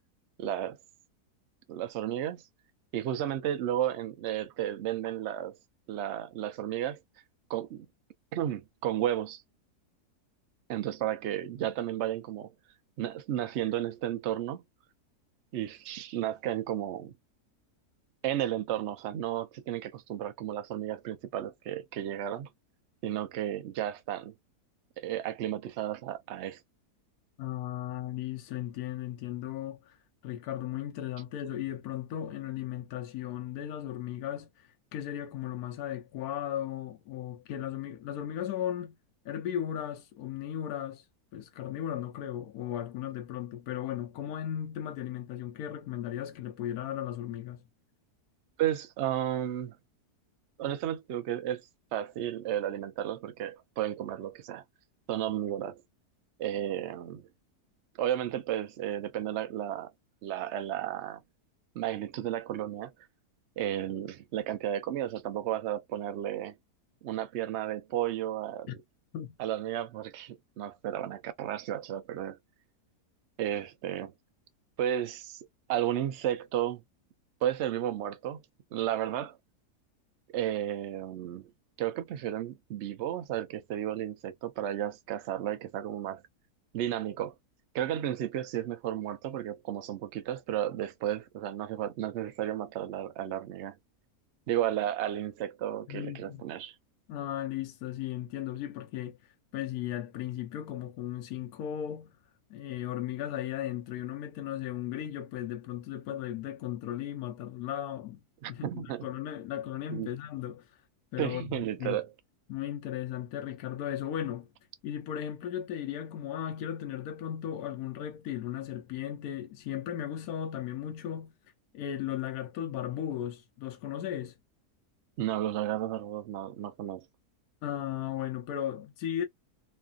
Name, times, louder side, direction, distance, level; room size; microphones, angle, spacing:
voice 1, 0.4-0.8 1.7-2.4 2.9-5.6 5.9-7.0 7.5-7.9 8.3-9.4 10.7-12.5 13.0-14.6 15.5-17.1 18.2-22.5 23.0-24.3 25.0-26.6 48.6-49.8 50.6-54.6 55.1-55.8 56.4-57.3 58.0-59.9 60.2-61.2 61.7-62.9 63.6-66.5 67.0-68.8 69.4-72.4 73.4-74.1 74.8-75.4 75.7-76.8 77.4-78.4 78.7-79.4 80.3-81.5 81.8-86.2 86.7-87.3 87.7-93.8 94.5-96.7 108.4-109.1 109.9-110.1 111.2-112.1 125.2-127.1, right 11 dB, 60° right, 0.7 m, -33 dB
voice 2, 27.4-30.0 30.2-38.9 39.2-41.1 41.3-47.7 68.7-68.8 69.1-69.4 95.9-96.4 97.1-99.2 99.5-102.1 102.5-108.2 108.5-110.8 111.1-112.0 112.5-114.5 114.8-121.3 121.7-124.3 127.6-129.2, left 11 dB, 75° left, 1.1 m, -36 dB
3.2 x 2.3 x 2.4 m
omnidirectional pair, 1.7 m